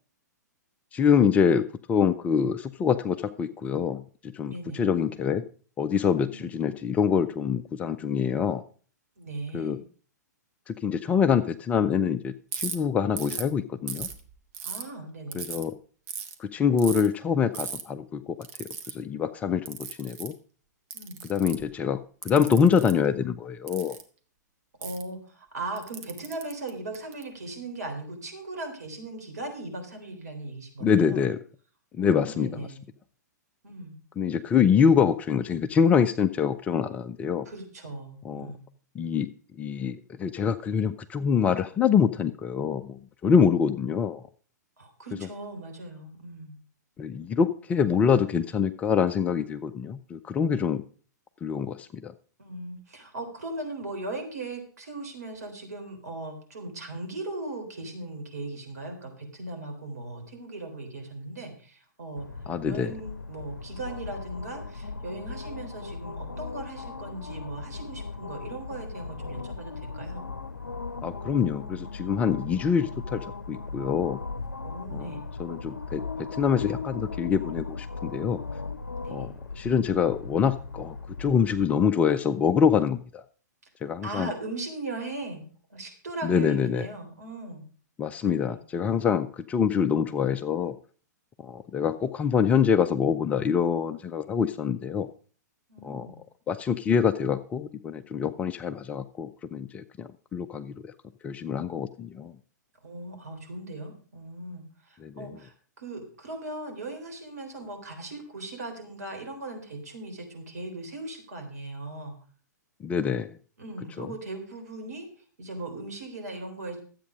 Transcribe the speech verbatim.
지금 인제 보통 그 숙소 같은 거 찾고 있고요. 이제 좀 네네. 구체적인 계획, 어디서 며칠 지낼지 이런 걸 좀 구상 중이에요. 그 네. 특히 인제 처음에 간 베트남에는 인제 친구가 하나 거기 살고 있거든요. 아 네네. 그래서 그 친구를 처음에 가서 바로 볼 것 같아요. 그래서 이 박 삼 일 정도 지내고 음. 그다음에 인제 제가 그다음에 또 혼자 다녀야 되는 거예요. 어. 아 그럼 베트남에서 이 박 삼 일을 계시는 게 아니고 친구랑 계시는 기간이 이 박 삼 일이라는 얘기신 거네요? 네네네. 네 어 맞습니다, 네네. 맞습니다. 음. 근데 이제 그 이유가 걱정인 거죠. 그러니까 친구랑 있을 때는 제가 걱정을 안 하는데요. 그렇죠. 어 어. 이 이 그 제가 그냥 그쪽 말을 하나도 못하니까요. 전혀 모르거든요. 아 그래서 그렇죠. 맞아요. 음. 네 '이렇게 몰라도 괜찮을까?'라는 생각이 들거든요. 그래서 그런 게 좀 두려운 것 같습니다. 음. 어 그러면은 뭐 여행 계획 세우시면서 지금 어 좀 장기로 계시는 계획이신가요? 그러니까 베트남하고 뭐 태국이라고 얘기하셨는데 어 아 네네. 여행 뭐 기간이라든가 여행하시면서 지금 어떤 걸 하실 건지 뭐 하시고 싶은 거 이런 거에 대한 거 좀 여쭤봐도 될까요? 아 그럼요. 그래서 지금 한 이 주일 토탈 잡고 있고요. 어 어 네. 저는 좀 베 베트남에서 약간 더 길게 보내고 싶은데요. 어 네. 실은 제가 워낙 어 그쪽 음식을 너무 좋아해서 먹으러 가는 겁니다. 제가 아 항상 음식 여행. 어 식도락 네네네네. 여행이네요. 어. 맞습니다. 제가 항상 그쪽 음식을 너무 좋아해서 어 '내가 꼭 한번 현지에 가서 먹어본다.' 이런 생각을 하고 있었는데요. 어 음. 마침 기회가 돼 갖고 이번에 좀 여건이 잘 맞아 갖고 그러면 인제 그냥 글로 가기로 약간 결심을 한 거거든요. 어 아 좋은데요. 어. 어 네네. 그 그러면 여행하시면서 뭐 가실 곳이라든가 이런 거는 대충 이제 좀 계획을 세우실 거 아니에요. 네네. 음 그리고 그쵸. 대부분이 이제 뭐 음식이나 이런 거에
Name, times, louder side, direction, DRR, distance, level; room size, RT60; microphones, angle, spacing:
voice 1, 0.9-5.4 5.8-8.6 9.5-9.8 10.7-14.1 15.3-15.7 16.4-20.3 21.3-24.0 30.8-31.4 32.0-32.7 34.2-37.5 38.2-38.5 39.0-39.3 39.6-44.2 47.0-50.8 51.4-52.1 62.5-62.9 71.0-74.2 74.9-75.1 75.4-78.4 79.1-79.3 79.6-83.2 83.8-84.3 86.2-86.9 88.0-90.7 91.4-95.1 95.8-96.1 96.5-100.7 101.2-102.3 105.0-105.1 112.8-113.3 114.0-114.1, left 7 dB, 15° left, 11 dB, 0.4 m, -25 dB
voice 2, 4.4-4.9 6.3-6.5 9.2-9.8 14.6-15.4 20.9-21.2 24.8-31.3 32.0-32.8 33.6-34.0 37.4-38.6 44.8-46.6 52.4-62.3 62.7-70.3 74.6-75.2 79.0-79.3 84.0-87.7 88.5-88.6 95.7-96.2 102.8-112.2 113.6-115.1 115.4-116.8, right 2 dB, 60° right, 4 dB, 3.8 m, -38 dB
Ratchet pawl, 12.5-12.7 13.2-13.5 13.9-14.8 15.3-15.6 16.1-16.3 16.8-17.1 17.5-17.8 18.4-18.9 19.7-20.3 20.9-21.7 22.2-22.9 23.7-24.0 24.8-25.0 25.8-27.2, right 8 dB, 40° right, 1.5 m, -36 dB
Musical Road, 62.2-81.7, left 4 dB, 80° left, 0.6 m, -38 dB
13.0 x 8.3 x 5.0 m, 0.41 s
figure-of-eight pair, 110°, 10 cm